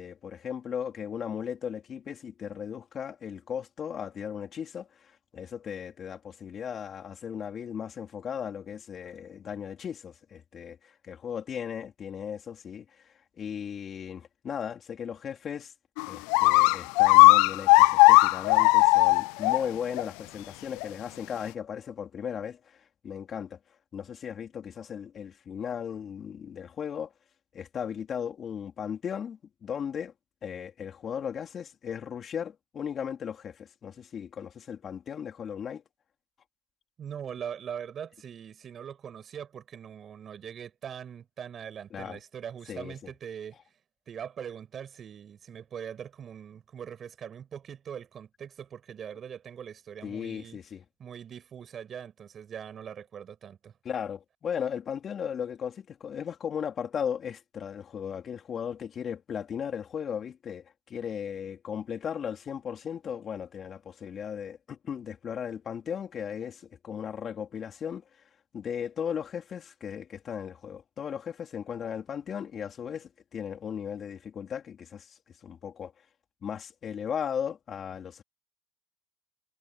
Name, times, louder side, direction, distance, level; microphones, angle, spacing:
voice 1, 0.0-15.7 16.1-23.6 23.9-27.1 27.5-30.1 30.4-35.8 41.9-42.2 42.7-43.1 50.0-50.8 53.8-68.0 68.5-75.1 75.4-75.9 76.4-78.2, left 8 dB, 40° left, 3.8 m, -36 dB
sound 1, 16.0-16.1 16.3-19.6 20.0-20.1 20.8-20.9, left 26 dB, 80° left, 0.4 m, -18 dB
voice 2, 37.0-43.6 44.1-50.6 51.0-53.7, right 8 dB, 40° right, 5.7 m, -41 dB
supercardioid pair, 100°, 0 cm